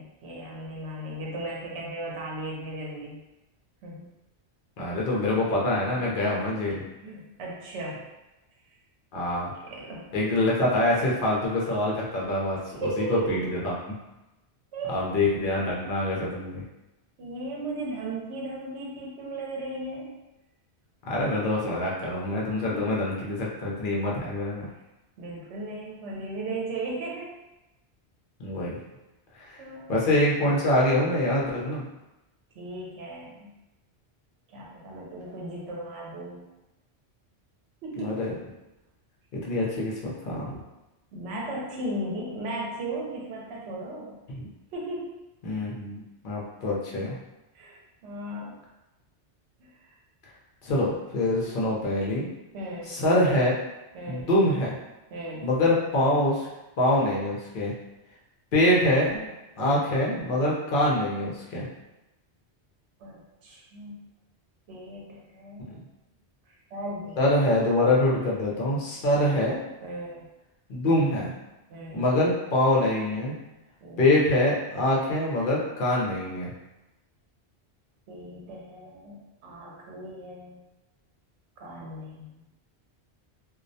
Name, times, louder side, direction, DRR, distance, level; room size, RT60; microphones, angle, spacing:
voice 1, 0.0-3.2 3.8-4.1 7.0-8.1 9.6-10.1 12.7-13.4 14.7-15.0 17.2-20.1 22.6-23.0 25.2-27.3 29.6-29.9 32.5-33.5 34.5-36.4 37.8-38.1 41.1-44.2 44.7-45.2 47.5-48.6 49.6-49.9 52.5-53.0 53.9-54.3 55.1-55.5 59.6-59.9 63.0-64.0 64.7-65.7 66.7-67.3 69.8-70.3 71.7-72.1 73.8-74.1 78.1-80.6 81.6-82.3, right 2 dB, 80° right, -3 dB, 0.9 m, -36 dB
voice 2, 4.8-6.8 9.1-9.5 10.1-14.0 14.9-16.6 21.1-24.7 28.4-28.8 29.5-29.6 29.9-31.8 38.0-38.3 39.3-40.6 44.3-44.5 45.4-47.2 50.6-52.3 52.9-53.6 54.1-54.7 55.4-56.5 56.8-57.7 58.5-59.3 59.6-61.7 65.7-65.8 67.2-69.6 70.7-71.3 71.9-73.3 74.0-76.5, left 1 dB, 55° left, -4 dB, 0.7 m, -25 dB
2.3 x 2.1 x 2.6 m, 0.99 s
omnidirectional pair, 1.1 m